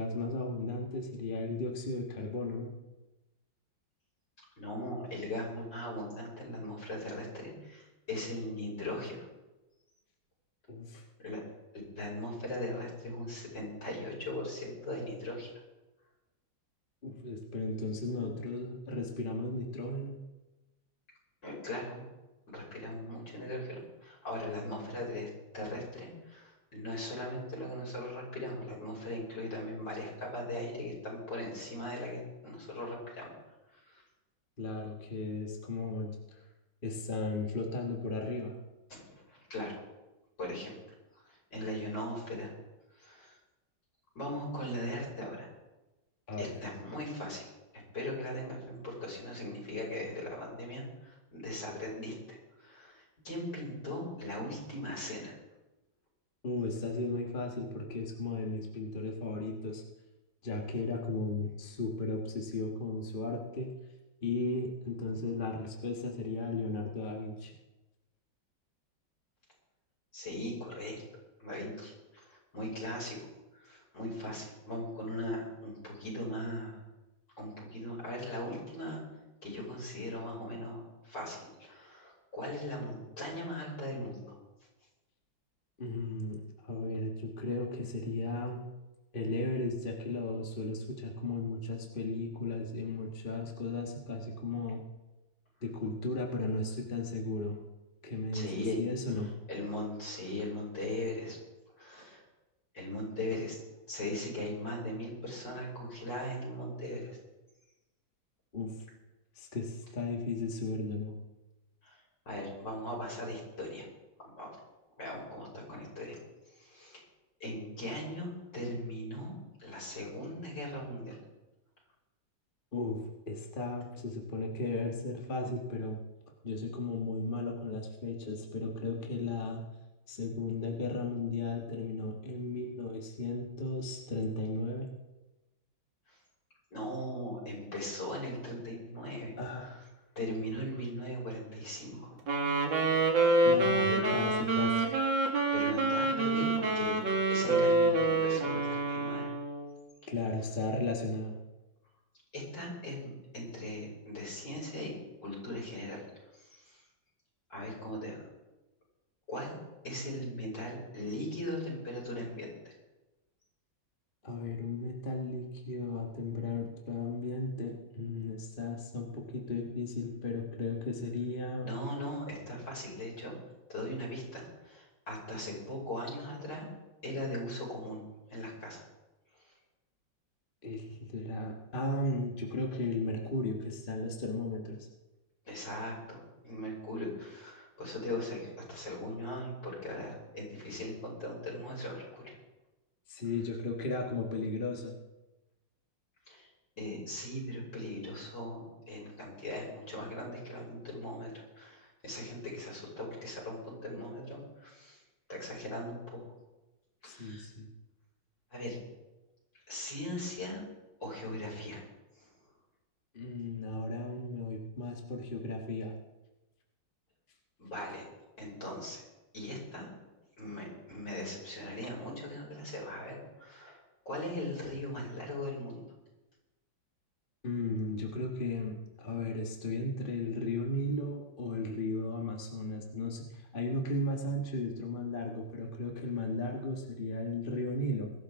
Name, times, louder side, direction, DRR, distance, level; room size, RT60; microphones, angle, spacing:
voice 1, 0.0-2.7 10.7-11.0 17.0-20.2 34.6-36.2 36.8-38.5 46.3-46.6 56.4-59.8 60.4-63.7 64.2-67.5 85.8-88.6 89.1-94.8 95.6-97.6 98.0-99.3 108.5-108.8 109.3-111.1 122.7-126.0 126.4-129.6 130.1-134.9 139.4-139.8 143.4-145.0 150.1-151.4 164.2-171.7 180.6-184.9 193.1-194.9 207.0-207.7 213.1-215.9 227.4-238.1, left 2 dB, 30° left, 1 dB, 1.6 m, -35 dB
voice 2, 4.6-9.3 11.2-11.4 11.9-15.5 18.2-18.3 21.4-22.0 22.5-33.3 33.7-34.0 38.9-39.8 40.4-40.8 41.3-42.5 42.9-43.3 44.1-45.5 46.4-47.5 47.9-55.3 70.1-71.0 71.4-73.3 73.5-76.8 77.4-79.0 79.4-84.4 98.3-98.8 99.5-101.4 101.8-102.2 102.7-103.6 103.9-107.2 111.8-113.9 114.2-114.5 115.0-116.2 116.6-117.0 117.4-121.2 136.7-139.3 139.6-139.8 140.2-142.2 143.9-144.1 145.5-147.0 147.3-149.3 152.3-154.9 155.2-156.0 156.4-156.8 157.5-158.2 159.3-159.6 159.8-162.7 171.6-173.3 173.7-176.7 177.0-178.0 178.3-178.8 185.4-192.4 196.3-196.5 196.8-205.0 205.3-206.2 207.0-207.5 208.5-208.8 209.7-210.6 211.0-211.8 212.2-212.3 217.6-218.0 218.4-219.0 219.3-219.9 220.4-223.8 224.0-225.8, left 1 dB, 70° left, -4 dB, 6.6 m, -39 dB
Wind instrument woodwind instrument, 142.3-149.7, right 2 dB, 75° right, 2.8 m, -27 dB
22.0 x 13.0 x 3.7 m, 1.1 s
omnidirectional pair, 2.0 m